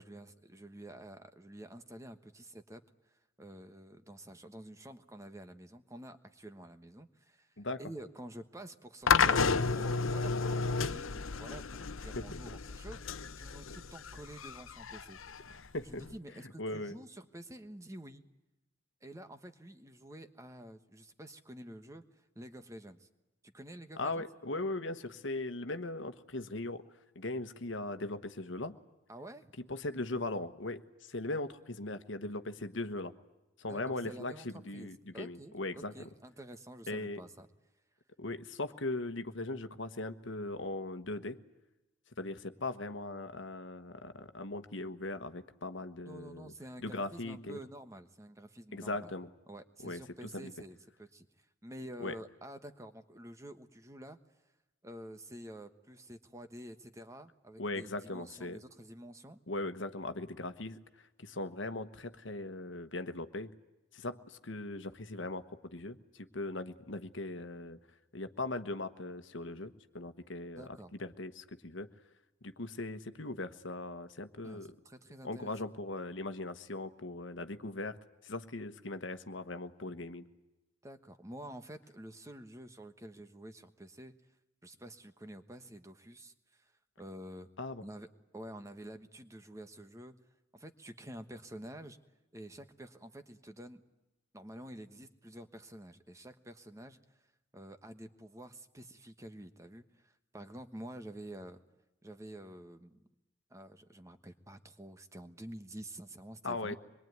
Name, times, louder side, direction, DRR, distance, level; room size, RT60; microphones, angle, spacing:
voice 1, 0.0-2.8 3.1-15.2 15.8-18.2 19.0-23.1 23.4-24.2 29.1-29.5 33.7-34.5 34.7-37.5 46.0-49.1 49.5-54.2 54.8-59.4 70.6-70.9 74.4-75.5 80.8-84.1 84.6-86.7 87.0-87.5 87.8-88.1 88.3-90.1 90.5-92.0 92.3-93.8 94.3-97.2 97.5-101.6 102.0-103.1 103.5-106.8, right 1 dB, 15° right, 8 dB, 1.2 m, -49 dB
sound 1, 9.1-16.1, left 5 dB, 85° left, 0.9 m, -32 dB
voice 2, 12.1-12.6 15.5-16.0 16.6-17.0 24.0-26.8 27.1-28.8 29.6-33.1 33.6-35.9 36.9-37.2 38.2-41.4 42.2-46.5 46.8-47.6 48.7-49.3 49.8-50.0 50.3-50.5 52.0-52.2 57.6-58.6 59.5-63.5 63.9-67.8 68.1-70.7 71.0-71.9 72.4-74.7 75.2-78.0 78.2-80.2 87.6-87.8 106.4-106.8, left 2 dB, 70° left, 11 dB, 1.3 m, -39 dB
25.0 x 22.0 x 9.4 m, 0.98 s
head